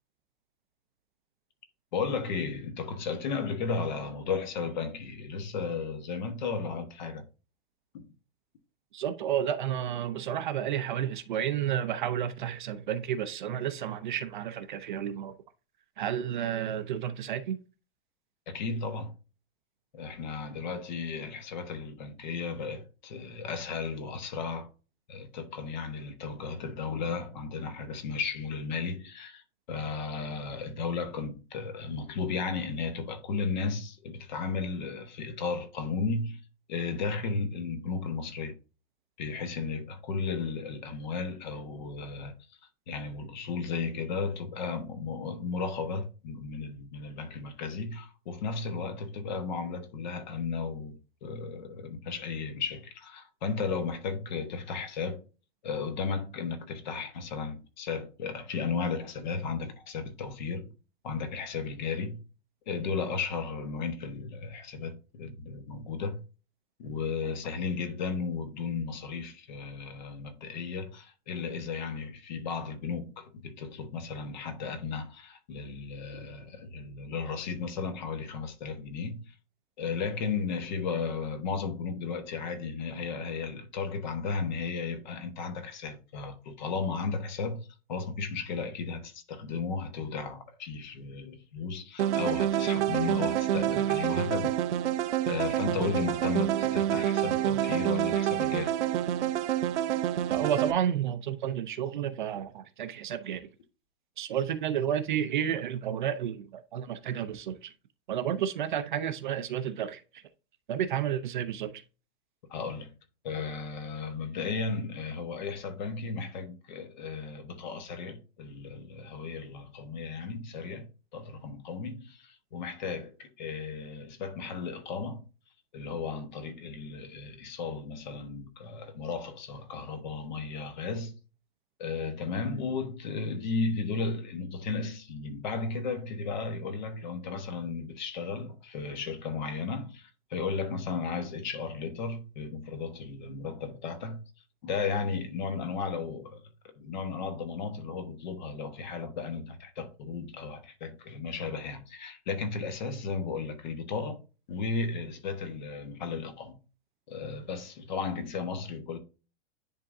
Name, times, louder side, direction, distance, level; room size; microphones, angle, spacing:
voice 1, 1.9-7.2 7.9-8.1 18.5-19.2 19.9-24.7 25.1-36.4 36.7-38.5 39.2-42.6 42.9-55.2 55.6-60.7 61.0-62.2 62.7-66.2 66.8-79.3 79.8-94.5 95.3-98.7 112.5-112.9 113.2-125.2 125.7-131.2 131.8-144.3 144.6-146.4 146.8-156.6 157.1-159.0, left 4 dB, 40° left, 1.3 m, -34 dB
voice 2, 8.9-15.4 16.0-17.6 100.3-103.5 104.2-107.7 108.1-110.2 110.7-111.8, right 9 dB, 45° right, 0.6 m, -31 dB
sound 1, 92.0-100.7, right 12 dB, 85° right, 0.7 m, -28 dB
10.5 x 3.7 x 2.6 m
supercardioid pair, 175°, 34 cm